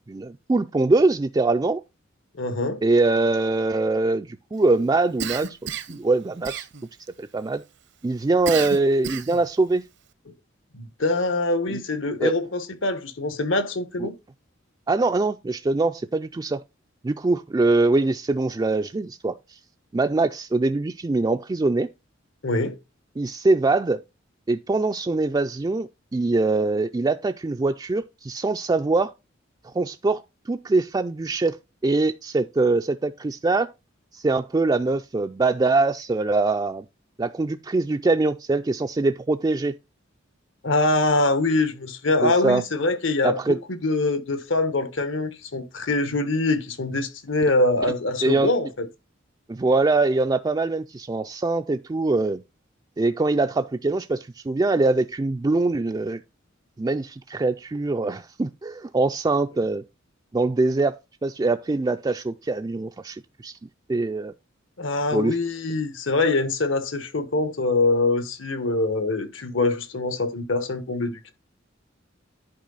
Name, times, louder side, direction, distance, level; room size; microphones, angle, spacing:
voice 1, 0.1-1.8 2.8-6.7 7.2-7.6 8.0-9.8 11.7-11.8 12.2-12.3 14.0-14.1 14.9-16.6 17.0-19.6 19.9-21.9 23.2-24.0 24.5-29.1 29.6-31.6 31.8-33.7 34.1-36.8 37.2-39.7 42.2-42.6 43.2-43.6 48.2-48.5 49.5-52.4 53.0-56.2 56.8-59.8 60.3-63.6 63.9-64.3 65.1-65.4, right 3 dB, 20° right, 0.3 m, -23 dB
voice 2, 2.4-2.8 10.7-14.1 22.4-22.8 40.6-43.4 43.8-48.7 64.8-71.3, left 2 dB, 75° left, 1.3 m, -24 dB
Cough, 5.2-6.0 6.4-7.1 8.5-9.5, right 7 dB, 65° right, 0.8 m, -31 dB
10.5 x 4.8 x 3.9 m
head